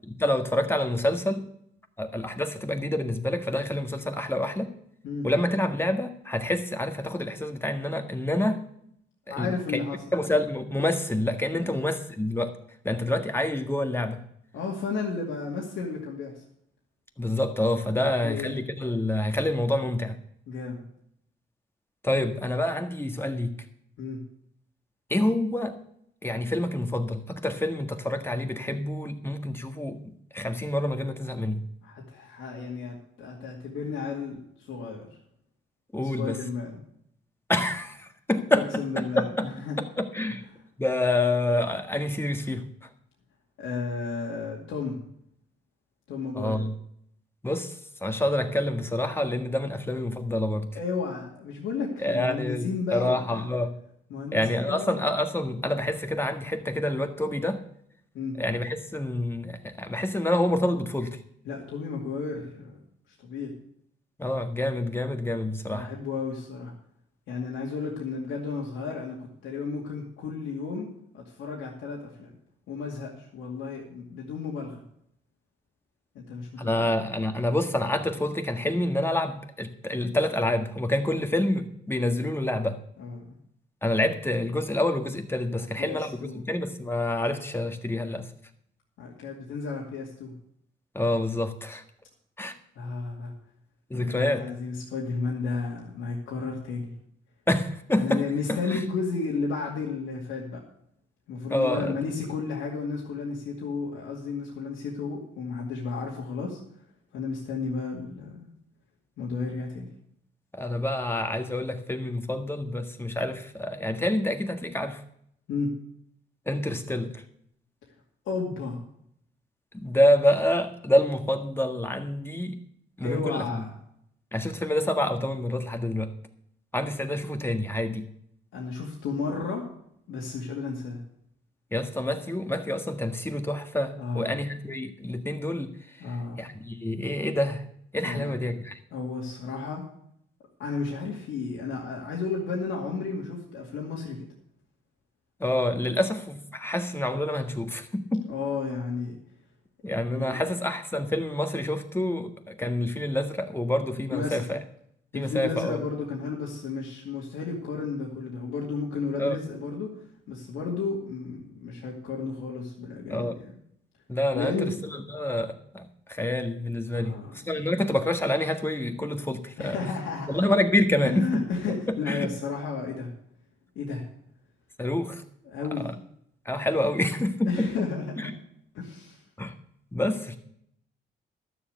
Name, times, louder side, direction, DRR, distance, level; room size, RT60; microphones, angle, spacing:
voice 1, 0.2-1.5 2.0-4.7 5.2-8.7 9.3-9.8 10.1-12.5 12.8-14.2 17.2-20.1 22.0-23.5 25.1-25.8 26.2-30.0 30.3-31.6 35.9-36.4 37.5-39.5 40.0-40.4 40.8-42.6 46.3-46.7 47.4-50.7 52.0-53.7 54.3-57.6 58.4-61.2 64.2-65.9 76.6-82.8 83.8-88.3 90.9-91.8 92.4-92.5 93.9-94.4 97.5-98.2 98.5-98.8 101.5-102.0 110.5-115.0 116.4-117.1 119.7-122.6 123.0-123.6 124.3-126.1 126.7-128.0 131.7-137.6 137.9-138.8 145.4-148.3 149.8-154.6 155.1-155.8 159.2-159.4 163.1-163.3 164.1-169.9 170.3-171.4 171.7-171.8 172.1-172.3 174.8-175.2 176.4-177.7 178.2-178.3 179.4-179.5 179.9-180.4, left 1 dB, 10° left, 6 dB, 1.6 m, -27 dB
voice 2, 9.3-10.0 11.5-11.7 14.5-16.4 18.2-18.6 20.5-20.9 24.0-24.2 31.8-35.1 36.2-36.8 38.5-39.8 43.6-45.0 46.1-46.6 50.7-53.5 54.1-55.0 58.1-58.4 61.5-62.8 63.1-63.5 65.7-66.7 67.3-72.3 72.7-74.8 76.1-76.9 83.0-83.4 85.8-86.4 89.0-90.3 92.8-93.3 93.9-96.9 98.0-100.6 101.3-106.6 107.1-108.5 109.2-109.9 115.5-115.7 118.3-118.8 123.0-123.8 128.5-129.7 130.1-131.0 134.0-134.5 136.0-136.5 138.0-138.4 138.9-139.8 140.6-144.3 148.3-149.2 150.1-150.4 154.1-154.4 155.1-160.0 160.3-163.4 164.3-164.7 166.9-167.6 169.6-170.4 171.0-173.1 173.8-174.0 175.5-176.0 177.4-178.3 178.7-179.2, left 4 dB, 85° left, -3 dB, 2.4 m, -33 dB
12.5 x 7.2 x 8.0 m, 0.70 s
cardioid pair, 90°, 20 cm